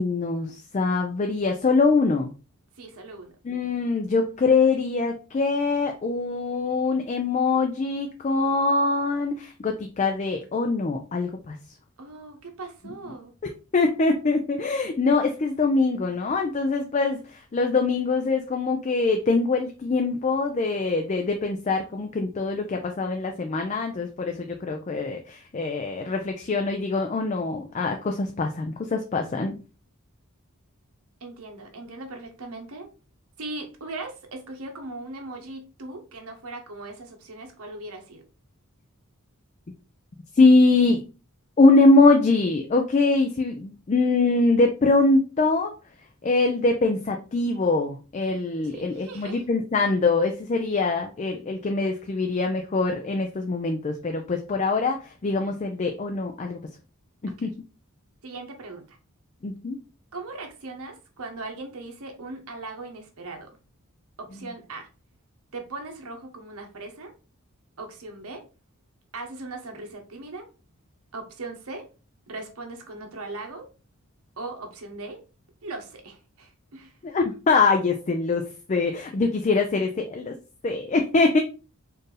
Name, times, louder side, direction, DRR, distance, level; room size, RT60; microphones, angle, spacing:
voice 1, 0.0-2.3 3.4-11.6 12.9-13.0 13.7-29.6 40.4-41.0 41.6-45.7 46.2-56.6 57.2-57.5 59.4-59.8 77.0-80.3 80.6-81.4, left 3 dB, 30° left, 4 dB, 0.4 m, -23 dB
voice 2, 2.8-3.3 12.0-13.3 31.2-32.9 33.4-38.2 48.6-49.4 57.4-57.5 58.2-59.0 60.1-63.6 64.2-64.9 65.5-67.1 67.8-68.4 69.1-70.5 71.1-71.9 72.3-73.6 74.4-75.2 75.6-77.0, right 2 dB, 85° right, 3 dB, 1.0 m, -39 dB
4.3 x 2.6 x 3.2 m, 0.33 s
head